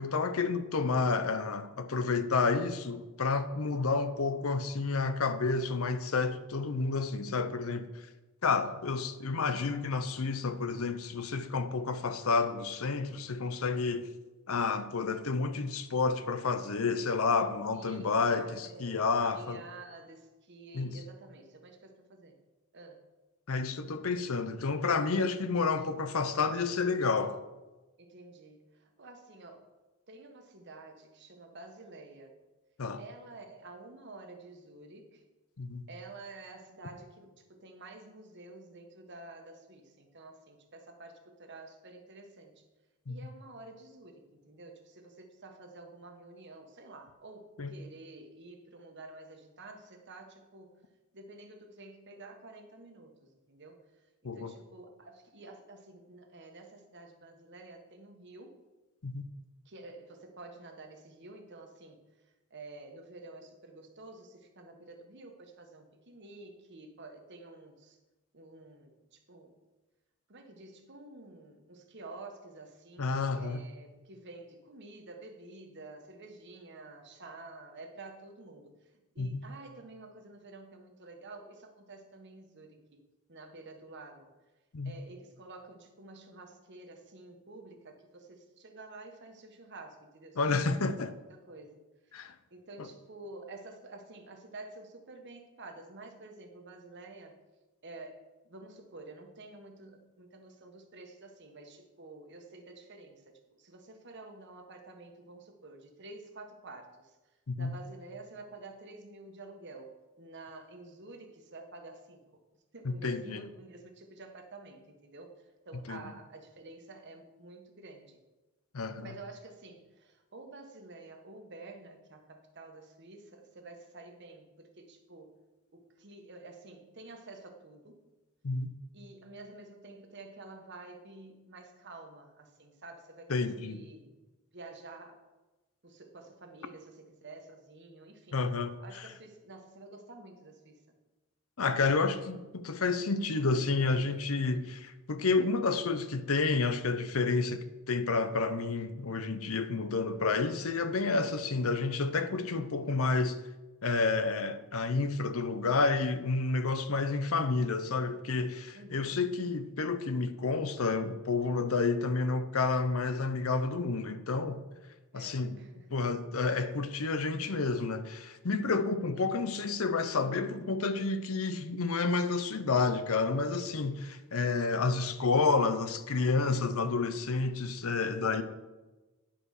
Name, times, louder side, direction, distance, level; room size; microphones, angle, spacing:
voice 1, 0.0-7.9 8.4-14.1 14.5-19.6 20.7-20.9 23.5-27.4 32.8-33.0 35.6-35.9 43.1-43.2 47.6-47.7 54.2-54.5 59.0-59.2 73.0-73.6 79.2-79.4 84.7-84.9 90.4-91.1 92.1-92.3 92.8-92.9 107.5-107.7 112.8-113.4 115.9-116.0 118.7-119.1 128.4-128.7 133.3-133.8 138.3-139.1 141.6-153.4 153.8-164.6 165.1-165.6 165.9-178.4, left 4 dB, 80° left, 0.7 m, -30 dB
voice 2, 17.7-22.4 22.7-23.0 28.0-29.7 30.1-32.3 33.0-35.2 35.9-42.6 43.1-50.7 51.1-53.8 54.2-58.6 59.6-62.0 62.5-68.0 68.3-69.6 70.3-83.0 83.3-84.3 84.8-90.5 91.3-91.8 92.5-97.4 97.8-107.1 107.6-109.9 110.2-112.4 112.7-115.3 115.6-118.2 119.0-125.4 125.7-128.0 128.9-134.2 134.5-135.2 135.8-138.4 138.8-140.9 141.6-142.2 151.4-151.5 158.7-159.2 165.1-166.0 169.1-169.4, right 2 dB, 55° right, 1.4 m, -50 dB
10.5 x 5.0 x 6.5 m
head